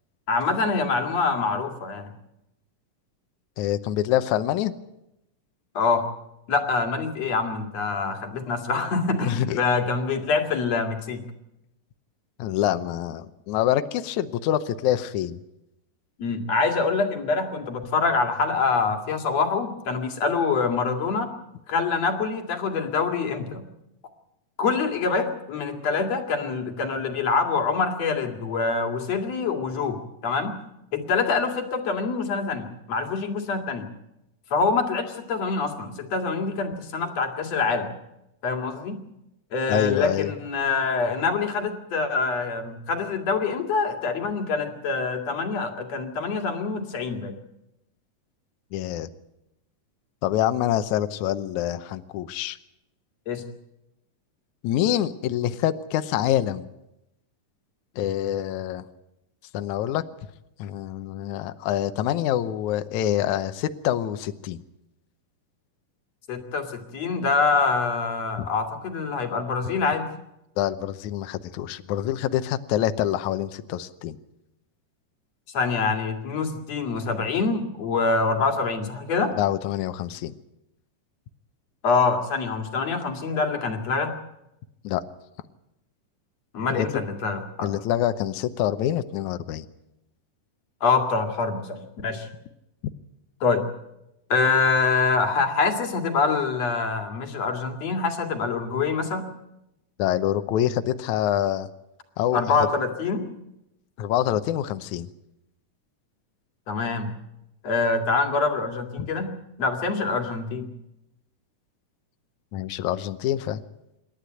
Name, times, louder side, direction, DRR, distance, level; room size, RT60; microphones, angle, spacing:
voice 1, 0.3-2.1 5.7-6.0 6.5-11.2 16.2-21.3 21.7-23.7 24.6-30.0 30.2-30.6 30.9-33.9 34.5-37.9 38.4-39.0 39.5-47.4 53.3-53.4 66.3-70.0 75.5-79.3 81.8-84.1 86.5-87.7 90.8-92.3 93.4-93.6 94.3-99.3 102.3-103.2 106.7-107.1 107.6-109.3 109.6-110.7, left 4 dB, 55° left, 3 dB, 3.1 m, -25 dB
voice 2, 3.6-4.7 9.2-9.6 12.4-15.4 39.7-40.3 48.7-49.1 50.2-52.6 54.6-56.7 58.0-58.8 59.5-60.0 60.6-64.6 68.4-68.5 70.6-74.2 79.4-80.3 84.8-85.0 86.7-86.9 87.6-89.7 100.0-101.7 102.2-102.4 104.0-105.1 109.0-109.1 112.5-113.6, left 12 dB, 70° left, 10 dB, 2.1 m, -26 dB
27.0 x 12.0 x 9.1 m, 0.88 s
omnidirectional pair, 3.8 m